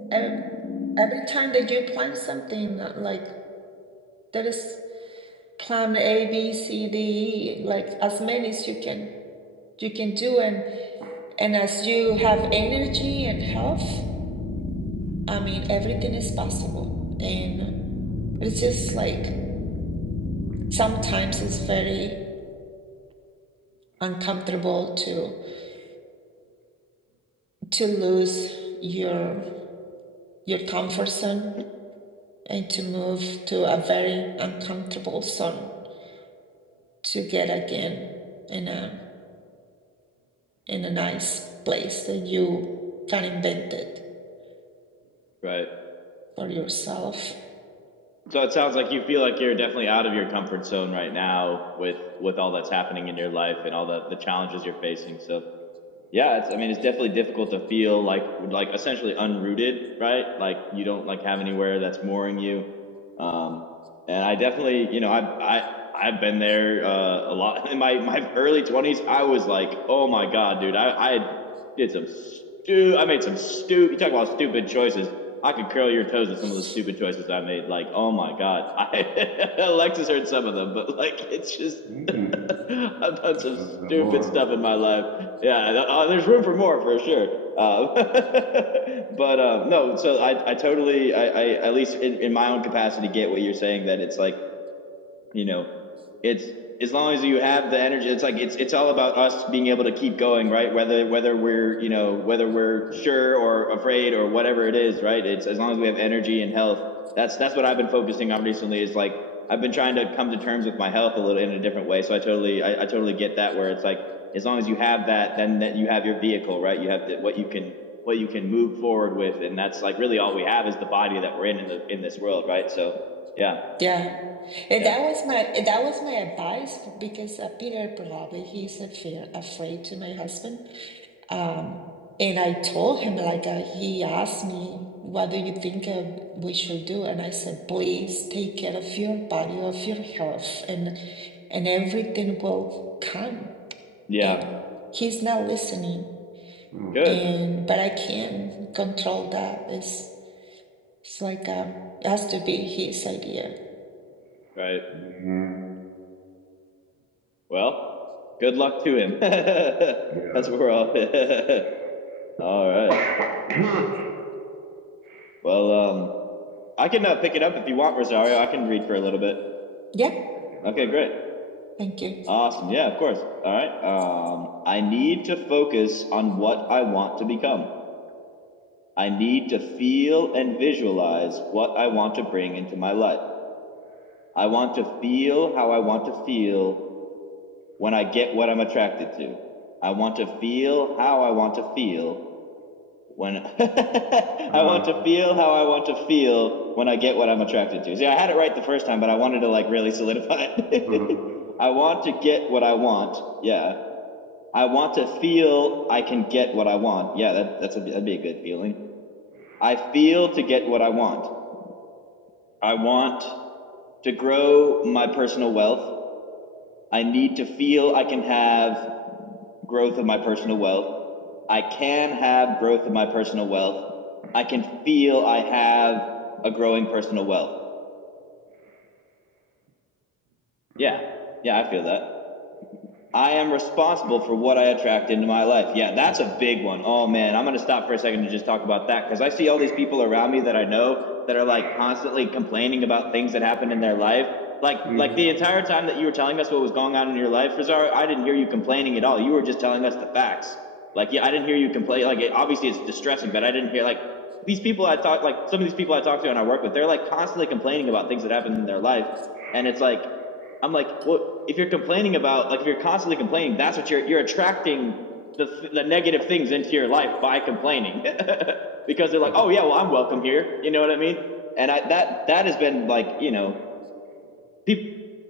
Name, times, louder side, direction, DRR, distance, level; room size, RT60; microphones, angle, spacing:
voice 1, 0.3-1.1 45.4-45.7 48.3-51.9 52.2-55.4 56.1-62.6 63.2-63.6 64.1-65.6 65.9-71.3 71.8-72.4 72.7-75.1 75.4-81.7 82.1-82.2 82.7-83.6 83.9-87.3 87.6-94.3 95.3-95.6 96.2-96.5 96.8-106.8 107.2-109.1 109.5-114.0 114.3-117.7 118.1-122.9 123.4-123.6 124.8-124.9 144.1-144.4 146.9-147.2 154.6-154.8 157.5-157.7 158.4-160.0 160.3-161.6 162.4-162.9 165.4-166.1 166.8-169.3 170.6-171.1 172.3-173.2 173.4-177.7 179.0-183.2 184.4-186.7 187.8-189.3 189.8-192.2 193.2-193.8 194.1-194.8 195.0-196.5 196.8-201.0 201.6-203.7 204.5-208.7 209.6-211.2 212.6-213.3 214.0-215.8 216.9-218.8 219.7-220.8 221.5-223.7 224.3-226.0 226.4-227.5 230.8-231.0 231.4-232.0 233.1-241.0 241.3-244.3 244.6-250.5 250.9-254.0 254.5-259.0 259.5-260.0 260.6-261.2 261.5-264.9 265.4-268.5 269.0-271.2 271.6-273.5 274.7-274.8, left 4 dB, 25° left, 10 dB, 0.5 m, -22 dB
voice 2, 1.0-3.2 4.3-4.8 5.1-5.3 5.6-9.1 9.8-10.9 11.4-14.0 15.3-17.7 18.4-19.3 20.7-22.2 24.0-25.9 27.7-29.5 30.5-31.5 32.5-35.7 36.0-36.1 37.0-38.1 38.5-39.0 40.7-42.7 43.1-43.9 46.4-47.4 76.4-76.8 123.8-131.0 131.3-131.8 132.2-142.7 143.0-143.5 144.2-144.5 144.9-146.1 146.5-146.6 147.0-150.1 151.0-151.8 152.0-153.5 168.3-168.4 169.9-170.1 171.8-172.1 264.0-264.1, right 3 dB, 15° right, 8 dB, 0.9 m, -26 dB
sound 1, 12.1-21.8, left 2 dB, 80° left, 3.4 m, -29 dB
voice 3, 81.9-82.3 83.5-84.3 146.7-147.0 154.5-155.6 160.1-160.5 162.1-162.5 162.9-164.1 165.0-165.4 170.5-171.1 194.5-194.9 200.8-201.1 209.3-209.7 224.2-224.4 228.6-228.8 230.7-231.0 239.6-239.8 241.5-241.9 243.6-243.8 244.8-245.2 253.2-253.7 259.4-259.8 260.4-260.6, right 6 dB, 65° right, 2 dB, 1.1 m, -30 dB
14.0 x 12.5 x 4.2 m, 2.6 s
cardioid pair, 120°, 34 cm